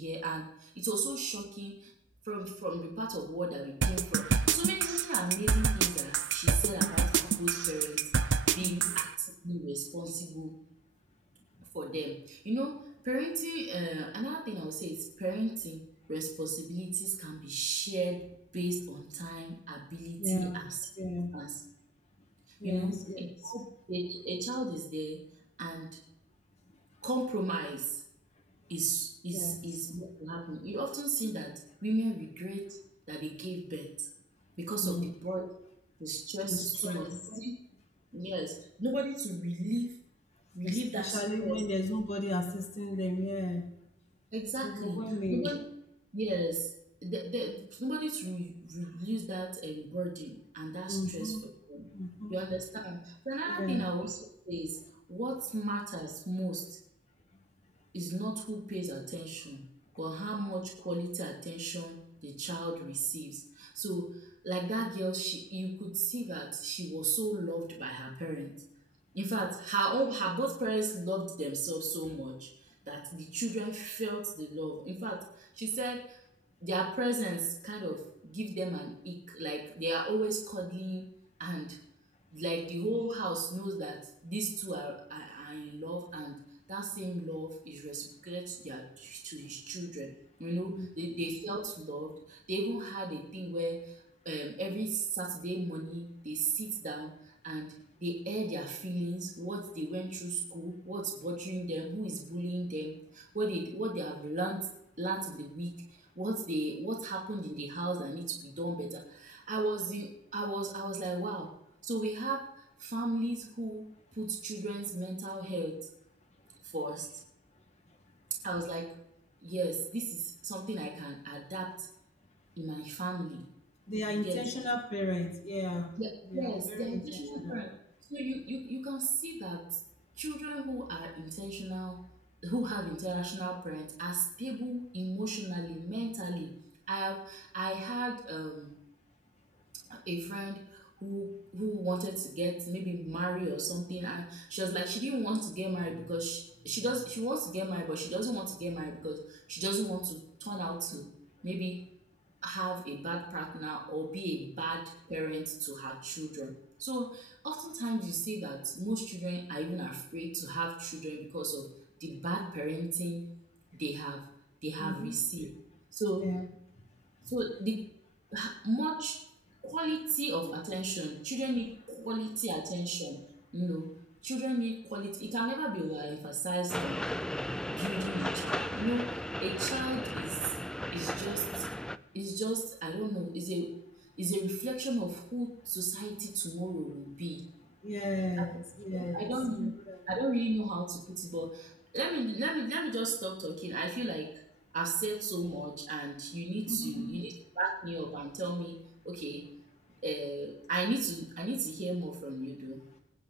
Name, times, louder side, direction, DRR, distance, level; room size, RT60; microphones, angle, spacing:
voice 1, 0.0-1.9 2.2-9.1 9.4-10.5 11.7-15.8 16.1-18.3 18.5-20.7 21.3-21.5 22.6-25.2 25.6-25.9 27.0-28.0 28.7-32.8 33.1-34.1 34.6-35.4 36.0-37.6 38.1-40.0 40.5-41.6 44.3-45.0 45.3-45.6 46.1-46.7 47.0-51.3 51.7-51.8 52.3-54.2 54.5-54.8 55.1-56.6 57.9-59.6 60.0-68.6 69.1-72.5 72.9-76.2 76.6-81.1 81.4-81.8 82.3-86.4 86.7-90.1 90.4-97.7 98.0-104.7 105.0-105.8 106.2-111.5 111.8-115.8 116.6-117.1 118.4-119.0 119.4-121.7 122.6-123.5 124.1-124.4 126.0-126.1 126.3-127.7 128.1-129.7 130.2-132.0 132.4-136.5 136.9-138.7 139.9-151.1 151.4-151.8 152.4-161.7 162.0-163.3 163.8-164.2 164.6-165.5 165.9-166.3 167.3-167.8 168.3-169.2 169.6-173.2 173.5-173.9 174.2-177.1 177.7-180.5 180.9-181.6 182.1-183.7 184.2-187.4 188.4-188.5 189.1-189.7 190.1-194.3 194.7-199.5 200.0-202.8, right 2 dB, 45° right, 0 dB, 2.8 m, -35 dB
sound 1, 3.8-9.1, right 6 dB, 80° right, 0.8 m, -27 dB
voice 2, 8.6-9.0 20.2-20.7 21.0-21.4 22.6-23.5 29.3-29.8 34.8-35.1 36.4-37.3 40.6-43.7 44.6-45.5 50.9-51.4 51.9-52.4 53.4-53.8 90.7-90.9 116.4-116.6 117.9-118.0 123.9-125.9 126.3-127.7 164.8-165.2 166.2-166.5 167.2-167.3 177.6-177.8 181.9-182.1 187.8-189.2 189.5-190.0 196.7-197.2, left 1 dB, 35° left, 1 dB, 1.8 m, -36 dB
sound 2, 176.7-182.0, equal, 5° left, 0.5 m, -36 dB
25.5 x 9.7 x 4.1 m, 0.80 s
head